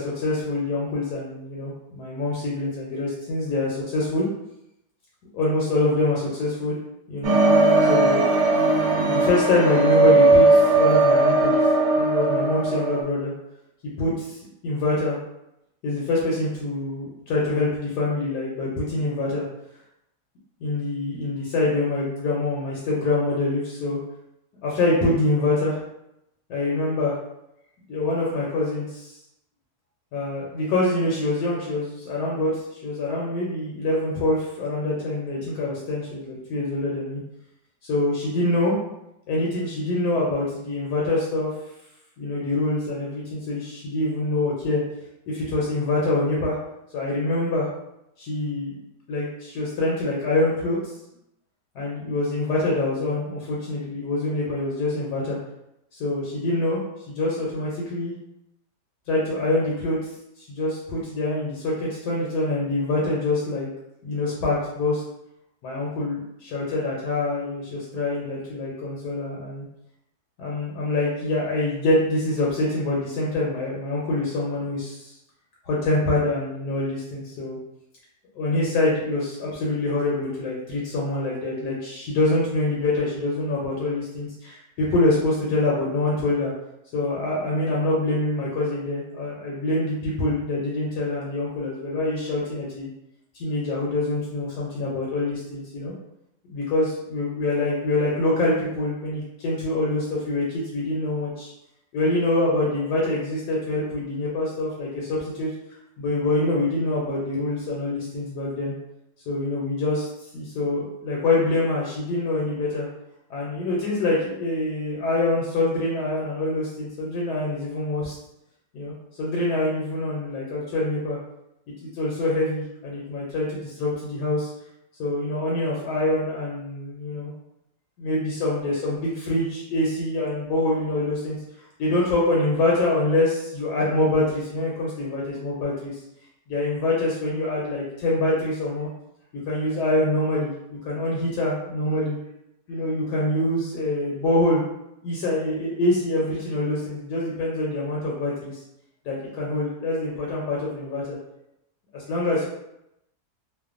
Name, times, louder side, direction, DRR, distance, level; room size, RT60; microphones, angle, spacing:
voice 1, 0.0-4.3 5.3-6.8 7.1-7.3 7.8-8.2 8.7-11.5 11.9-13.3 14.0-15.2 15.8-19.4 20.6-24.0 24.6-25.8 26.5-27.1 27.9-29.1 30.1-37.2 37.8-38.7 39.3-41.5 42.2-44.8 45.3-46.6 46.9-47.7 48.2-48.7 49.1-50.9 51.7-55.4 55.9-56.8 57.1-58.1 59.1-60.0 60.5-63.7 64.0-65.0 65.6-69.6 70.4-75.1 75.6-77.6 78.3-86.5 86.9-92.9 93.3-95.9 96.5-101.5 101.9-105.5 106.0-108.7 109.3-110.1 110.3-112.9 113.3-118.1 118.7-121.2 121.9-124.5 125.0-127.3 128.0-131.4 131.8-136.0 136.5-138.9 139.5-140.5 140.8-142.2 142.7-144.6 145.0-148.6 149.0-151.2 151.9-152.5, left 2 dB, 75° left, -4 dB, 1.1 m, -25 dB
sound 1, 7.2-13.0, right 2 dB, 70° right, 1.0 m, -18 dB
2.8 x 2.1 x 2.4 m, 0.84 s
omnidirectional pair, 1.9 m